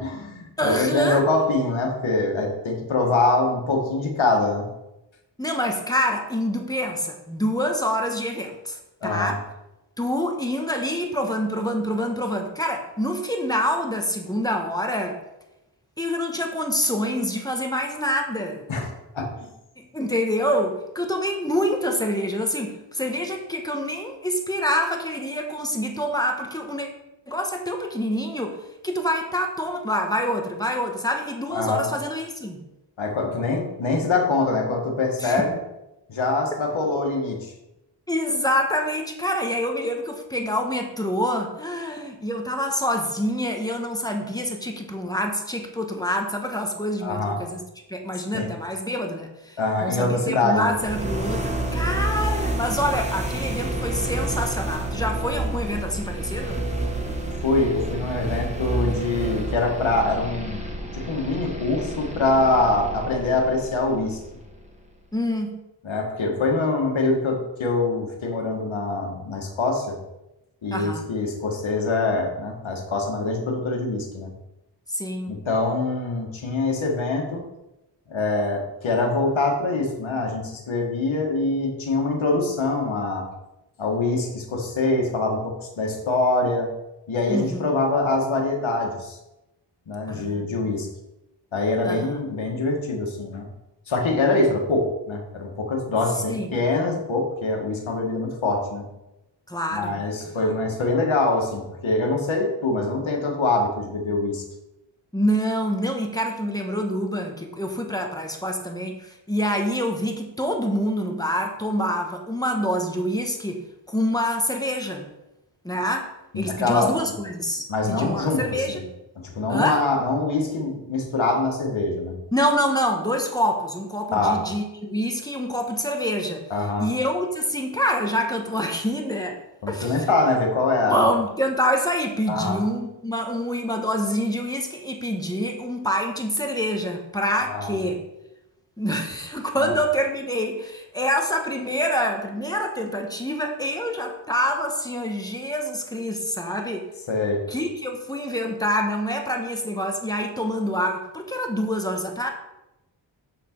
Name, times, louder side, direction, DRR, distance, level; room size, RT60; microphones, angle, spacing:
voice 1, 0.0-4.7 9.0-9.3 18.7-19.5 31.5-31.9 33.0-35.6 36.1-37.5 47.0-47.4 48.3-48.5 49.6-50.7 57.4-60.6 60.9-64.2 65.8-70.0 70.6-74.3 75.3-77.4 78.1-83.3 83.8-86.7 87.1-89.2 89.9-90.9 91.5-93.5 93.9-98.9 99.7-104.4 116.3-116.9 117.7-118.8 119.2-122.2 124.1-124.4 126.5-126.9 129.6-131.1 132.3-132.6 137.5-137.8 139.6-139.7 147.1-147.4, left 3 dB, 85° left, 1 dB, 1.6 m, -24 dB
voice 2, 0.6-1.2 5.4-9.4 10.0-15.2 16.0-18.7 19.8-26.9 27.3-28.6 28.8-32.6 35.2-35.4 38.1-47.6 47.9-56.6 65.1-65.6 70.7-71.0 74.9-75.4 87.3-87.8 90.1-90.8 91.8-92.2 96.3-96.5 99.5-100.0 100.4-100.5 105.1-115.1 115.6-118.8 119.5-119.8 122.3-126.4 126.8-129.4 129.7-130.1 130.9-138.0 138.8-146.9 147.5-152.3, equal, 10° left, 3 dB, 1.2 m, -26 dB
sound 1, 50.7-64.6, right 1 dB, 15° right, 1.3 m, -29 dB
7.6 x 6.0 x 4.5 m, 0.94 s
wide cardioid pair, 85°, 46 cm